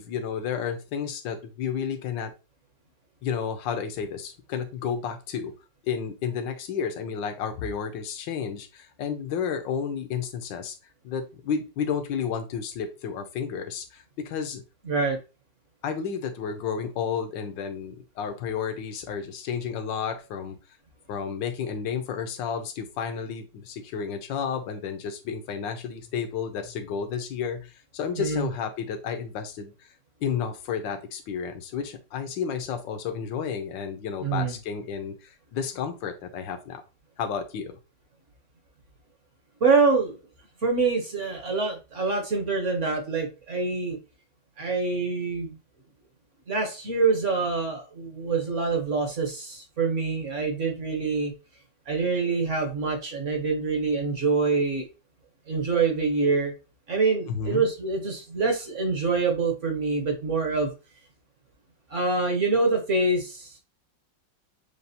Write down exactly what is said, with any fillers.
you know, there are things that we really cannot, you know, how do I say this, cannot go back to in in the next years. I mean, like our priorities change, and there are only instances that we we don't really want to slip through our fingers, because Right. I believe that we're growing old, and then our priorities are just changing a lot, from from making a name for ourselves to finally securing a job and then just being financially stable. That's the goal this year. So I'm just so Mm. happy that I invested enough for that experience, which I see myself also enjoying and, you know, Mm. basking in this comfort that I have now. How about you? Well, for me, it's uh, a lot a lot simpler than that. Like I, I last year was uh was a lot of losses for me. I did really, I didn't really have much, and I didn't really enjoy enjoy the year. I mean, it Mm-hmm. was it was less enjoyable for me, but more of uh you know the phase.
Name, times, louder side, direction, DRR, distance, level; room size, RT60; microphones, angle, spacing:
voice 1, 0.0-2.3 3.2-5.5 5.8-10.7 11.0-14.6 15.8-20.6 21.1-29.9 30.2-36.8 37.2-37.8 57.3-57.6, left 7 dB, 75° left, 6 dB, 1.5 m, -31 dB
voice 2, 14.9-15.2 28.2-28.5 34.2-34.6 39.6-40.2 40.6-44.0 44.6-45.5 46.5-51.3 51.9-54.9 55.5-56.5 56.9-60.7 61.9-63.6, right 4 dB, 45° right, 3 dB, 1.2 m, -25 dB
6.6 x 2.4 x 2.7 m, 0.30 s
omnidirectional pair, 2.0 m